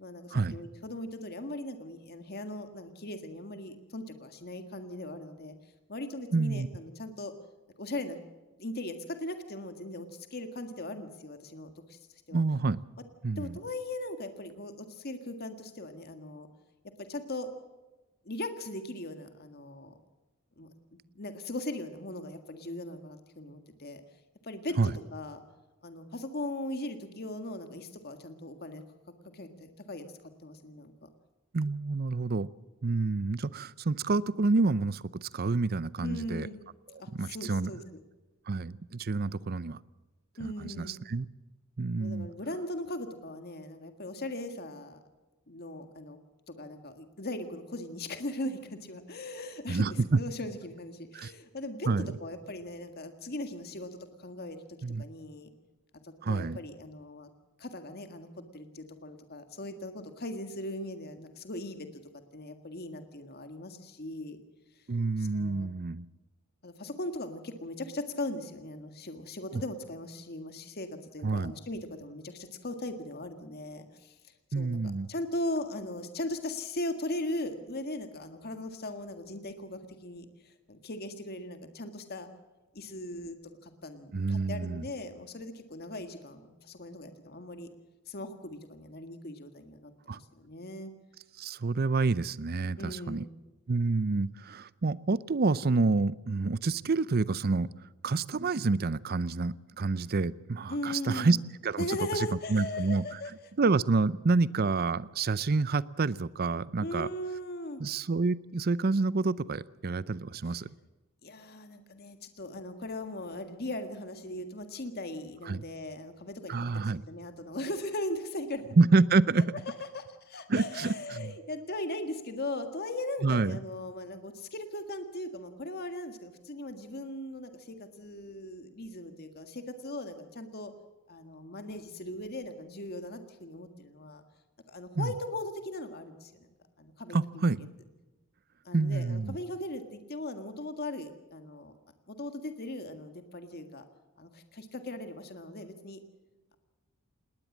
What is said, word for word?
まあ、なんか先はい。ほども言ったほども言った通り、あんまりなんかみあの、部屋のなんか綺麗さにあんまり頓着はしない感じではあるので、割と別にね、うん。あの、ちゃんとなんかおしゃれなインテリア使ってなくても全然落ち着ける感じではあるんですよ、私の特質としては。ああ、はい。ま、でもとうん。はいえなんかやっぱりこう落ち着ける空間としてはね、あの、やっぱりちゃんとリラックスできるような、あの、ま、なんか過ごせるようなものがやっぱり重要なのかなっていう風に思ってて、やっぱりベッドはい。とか、あの、パソコンをいじる時用のなんか椅子とかはちゃんとお金かかかけて高いやつ使ってますね、なんか。ああ、なるほど。うん、じゃ、その使うところにはものすごく使うみたいなう感じで、ーん。あ、あの、ま、そうで必要なすそうです。はい、重要なところにはってうな感じなんすね。ーん。うーま、だからん。ブランドの家具とかはね、なんかやっぱりおしゃれさの、あの、とかなんか、い財力の個人にしかならない感じはあるんですけど、正直な話。ま、でもベッはい。ドとかはやっぱりね、なんか次の日の仕事とか考える時とかうん。にあたって、やっぱはい。りあの、ま、肩がね、あの、凝ってるっていうところとか、そういったことを改善する意味では、なんかすごいいいベッドとかってね、やっぱりいいなっていうのはありますし、うーそう。ん。あの、パソコンとかも結構めちゃくちゃ使うんですよね。あの、しご仕事でも使いますし、ま、私生活というか、あの、はい。趣味とかでもめちゃくちゃ使うタイプではあるので、うーそう、なんかん。ちゃんと、あの、ちゃんとした姿勢を取れる上で、なんか、あの、体の負担をなんか人体工学的に軽減してくれる、なんかちゃんとした椅子とか買ったんうー買ってあるんん。で、もうそれで結構長い時間パソコンとかやっててもあんまりスマホ首とかにはなりにくい状態にはなってまあ、すよね。それはいいですね、う確かに。ん。うーん。ま、あとはその、うん、落ち着けるというか、その、カスタマイズみたいな感じな感じで、まうあ、カスタマイズってーん。言い方もちょっとおかしいかもしれないですけども、例えばその、何か写真貼ったりとか、なうんか、ーん。そういうそういう感じのこととかやられたりとかします？いや、なんかね、ちょっとあの、これはもう、あれ、リアルな話で言うと、ま、賃貸なはい。ので、あの、壁とかに貼ったりああ、はい。するとね、後のめんどくさいから。やってはいないんですけど、とはいえなんかね、あはい。の、ま、なんか落ち着ける空間っていうか、ま、これはあれなんですけど、普通に、ま、自分のなんか生活リズムというか、生活をなんかちゃんとあの、マネージする上で、なんか重要だなっていう風に思ってるのは、なんかあの、ホワイうん。トボード的なのがあるんですよ、なんか、あの、壁にあ、かけれはい。るやつ。あうんうんのね、あの、壁にかけるって言っても、あの、もともとある、あの、あ、もともと出てるあの、出っ張りというか、あの、ひか引っ掛けられる場所なので、別に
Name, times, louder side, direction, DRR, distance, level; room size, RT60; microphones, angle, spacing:
voice 1, 0.0-5.5 5.9-7.3 7.8-8.2 8.6-12.0 12.3-12.4 13.4-16.5 17.1-17.5 18.3-19.9 20.6-20.7 21.2-24.0 24.4-25.4 25.8-28.8 29.3-30.1 30.4-31.1 36.0-36.6 37.0-37.8 40.4-41.0 42.0-45.0 45.5-46.2 46.5-53.9 54.2-55.5 56.0-57.3 57.6-58.3 58.5-62.0 62.3-64.4 65.2-65.7 66.6-74.2 74.5-74.8 75.1-82.3 82.7-83.4 83.6-87.7 88.1-90.9 92.8-93.3 100.7-101.4 101.8-103.3 106.8-107.8 110.5-110.6 111.2-118.7 119.7-130.7 131.1-134.2 134.7-136.3 136.8-137.5 138.7-141.7 142.1-143.8 144.2-146.0, left 1 dB, 45° left, 8 dB, 1.8 m, -39 dB
voice 2, 6.3-6.7 12.3-12.8 13.2-13.6 24.8-24.9 31.5-32.5 32.8-36.5 37.1-37.7 38.5-39.8 40.4-41.3 41.8-42.3 49.7-50.2 51.1-51.3 51.9-52.1 54.8-55.0 56.2-56.6 64.9-66.1 69.5-69.6 71.2-71.5 74.5-75.1 84.1-84.9 90.1-90.2 91.4-93.3 93.7-97.7 98.0-101.4 101.6-103.2 103.6-107.1 107.8-110.7 115.5-115.6 116.5-117.0 118.8-119.4 120.5-121.7 123.2-123.6 134.9-135.1 137.1-137.6 138.7-139.4, right 3 dB, 45° right, 19 dB, 0.6 m, -28 dB
19.5 x 19.0 x 7.3 m, 1.1 s
head